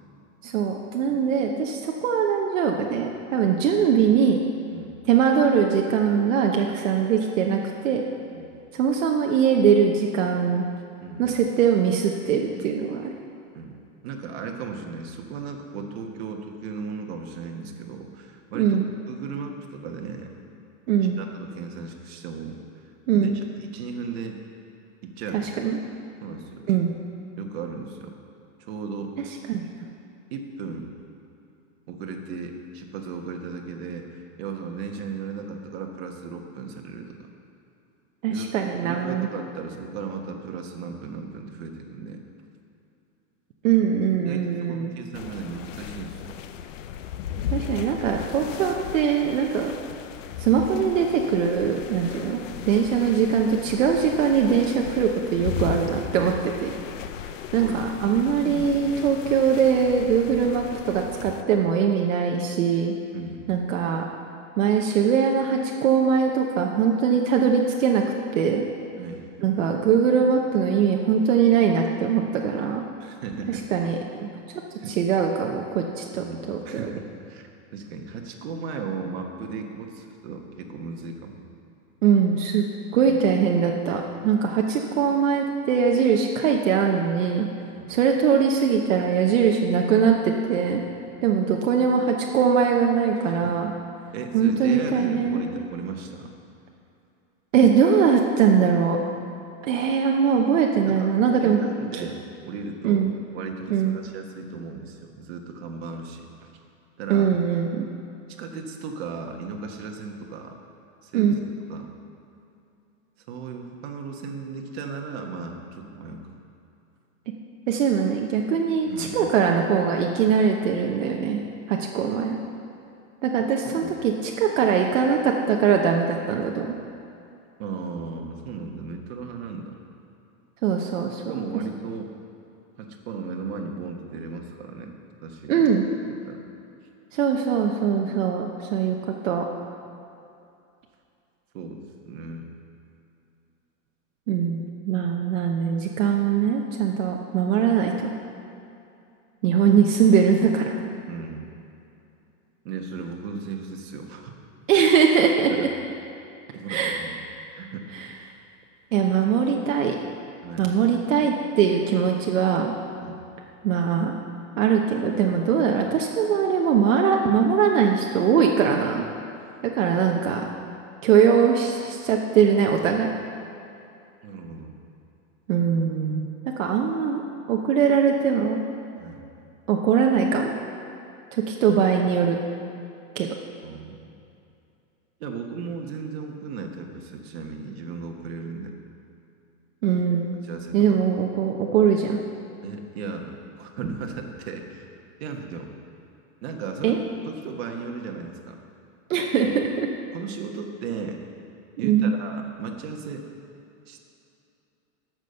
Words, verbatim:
そう。なんで、私そこは大丈夫で、多分準備に手間取る時間が逆算できてなくて、そもそも家出る時間の設定をミスってるっていうのがある。うん、なんかあれかもしれない。そこはなんかこう東京特有のものかもしれないんですけど、割と うん、Google マップとかでね、うん、何度も計算しても、うん、電車っていち、にふんで行っちゃう。確かに。そうなんですよ。うん、よくあるんですよ。ちょうど確かにいっぷん遅れて、出発が遅れただけで、山さん電車に乗れなかったからプラスろっぷんされるとか。確かにな。乗れなかったらそこからまたプラス何分何分って増えていくんで。うんうんうん。意外とそこの計算が難しいんですよ。確かになんか東京ってなんかスマホに出てくるなんていうの電車の時間と違う時間に電車来ることよくあるなって思ってて。なんかあんまり東京で Google マップとか使っても意味ないし、なんか前渋谷のハチ公前とか本当にたどり着けなくて、なんか Google マップの意味本当にないなって思ったから、確かにちょっと違うかも、こっちと東京で。確かにハチ公前をマップで行こうとすると結構むずいかも。うん、すっごい大変だった。なんかハチ公前って矢印書いてあるのに、それ通り過ぎたら矢印なくなってて、でもどこにもハチ公前がないから、え、それ 本当に ジェイアール 大でこれ変。ってこれました。え、どうだったんだろう。えー、あんま覚えてないな。なんかでも、き ジェイアール で降りるうとん、割とう探ん、しやすいと思うんですよ。ずっと看板あるし。たうん、うら、ん、地下鉄とか井の頭線とか西う武線ん。とか、そういう他の路線で来たなら、まあ、ちょっと迷うかも。え、私でもね、逆に地下からの方が行き慣れてるんだよね、ハチ公前。だから私その時地下から行かなかったからダメだったんだと思う。ああ、そうなんだ。メトロ派なんだ。そうそうしそかう。も割とハチ公の目の前にボンって出れますからね。私がうん。行ったら。そうそうそうそう、そういうこと。そうですね。うん。まあ、なんで時間をね、ちゃんと守らないと。日本に住んでるんだから。うん。ね、それ僕のセリフですよ。いや、守りたい。はい。守りたいっていう気持ちは、まあ、あるけど、でもどうだろう。私の周りも回ら守らない人多いからな。だからなんか、許容ししちゃってるね、お互い。なるほど。うん。なんかあんま遅れられてもはい。怒らないかも。時と場合によるけど。いや、僕も全然送んないタイプですよ。ちなみに自分が遅れるんで。う打ち合わん。せえ、でとか。もこ怒るじゃん。え、いや、これはだって、いや、でも、なんかそのえ時と場合によるじゃないですか。この仕事ってう言うたん。ら、待ち合わせし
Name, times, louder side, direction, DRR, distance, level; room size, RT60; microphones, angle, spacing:
voice 1, 0.4-4.4 5.1-8.1 8.7-10.7 11.2-13.1 18.5-18.9 20.9-21.2 23.1-23.4 25.3-25.8 26.7-26.9 29.5-29.6 38.2-39.3 43.6-44.9 47.5-49.7 50.4-56.7 57.5-62.9 63.5-64.0 64.6-68.1 68.3-68.6 69.4-72.8 73.7-74.3 75.0-76.8 82.0-82.6 82.9-87.5 87.9-90.8 91.2-93.7 94.3-95.4 97.5-99.0 99.6-101.7 102.8-103.1 103.7-104.0 107.1-107.9 111.1-111.4 117.7-121.4 121.7-122.4 123.2-126.8 130.6-131.1 135.5-135.8 137.1-139.4 144.3-148.1 149.4-150.8 154.7-155.7 156.7-157.0 157.9-158.1 158.9-159.9 160.6-162.7 163.6-164.1 164.6-169.0 169.6-170.4 171.0-173.1 175.5-176.3 176.6-177.2 177.5-178.6 179.7-180.6 181.3-182.4 183.2-183.3 189.8-190.4 190.7-192.2 196.8-197.0 199.1-199.9 201.8-202.1, right 7 dB, 75° right, 1 dB, 1.0 m, -21 dB
voice 2, 11.0-11.4 13.5-13.8 14.0-18.8 19.1-20.3 21.0-22.8 23.1-24.4 25.0-25.5 26.2-26.8 27.4-28.1 28.6-29.1 30.3-30.9 31.9-37.1 38.3-38.5 38.8-42.2 44.2-46.3 52.0-52.2 57.6-58.7 63.1-63.5 69.0-69.2 73.0-73.7 74.8-75.0 76.1-81.4 83.1-83.2 87.7-87.8 93.2-93.5 94.1-96.3 100.9-101.1 101.4-103.1 103.3-106.5 107.0-107.3 108.4-110.5 111.0-111.9 113.3-116.2 118.9-119.3 123.8-124.0 127.6-129.7 131.0-132.1 132.8-134.9 135.2-135.7 136.1-136.4 141.5-142.5 151.1-151.5 152.6-154.3 155.5-155.7 156.5-157.1 157.5-157.8 160.4-160.6 163.0-163.2 174.2-174.7 179.0-179.2 183.6-184.1 185.2-188.7 190.4-191.0 192.6-193.3 193.6-194.9 195.2-195.7 196.4-198.5 199.4-199.5 200.1-201.2 201.8-203.2 203.8-204.0, right 5 dB, 55° right, 3 dB, 1.3 m, -36 dB
sound 1, 45.1-61.4, left 9 dB, 70° left, 0.7 m, -36 dB
11.5 x 6.2 x 6.9 m, 2.6 s
supercardioid pair, 170°, 39 cm